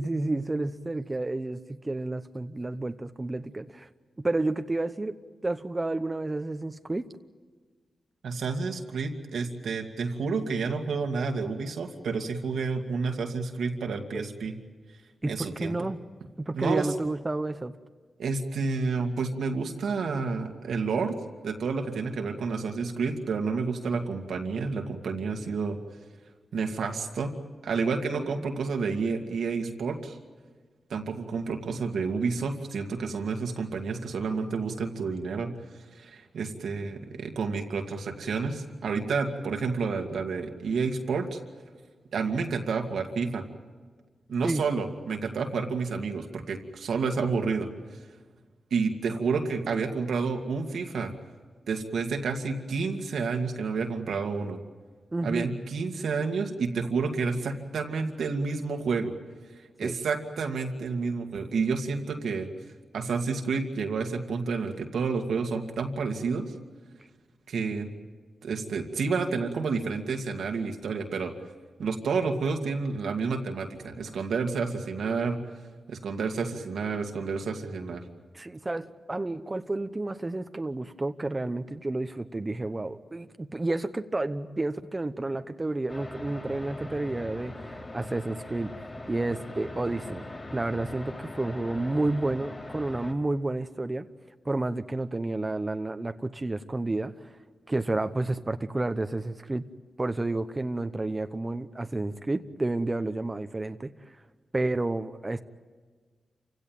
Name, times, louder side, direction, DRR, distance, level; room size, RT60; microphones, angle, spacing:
voice 1, 0.0-3.9 4.2-5.2 5.4-7.1 14.1-14.2 15.2-16.0 16.4-17.7 28.1-28.3 44.4-44.6 55.1-55.5 59.8-59.9 78.3-90.2 90.5-94.1 94.4-97.3 97.7-99.6 100.0-103.9 104.5-105.4, right 2 dB, 25° right, 8 dB, 1.0 m, -30 dB
voice 2, 8.2-14.5 15.3-15.9 16.5-16.9 18.2-21.2 21.4-25.8 26.5-27.3 27.6-30.2 30.9-35.5 36.0-41.4 42.1-43.4 44.3-47.7 48.7-51.1 51.7-54.6 55.2-59.1 59.8-62.5 62.9-66.5 67.5-67.9 68.4-71.3 71.8-75.4 75.9-78.0, right 4 dB, 90° right, 4 dB, 2.2 m, -30 dB
sound 1, 85.9-93.1, left 2 dB, 35° left, 2.6 m, -41 dB
28.0 x 16.5 x 9.1 m, 1.5 s
cardioid pair, 70°, 0 cm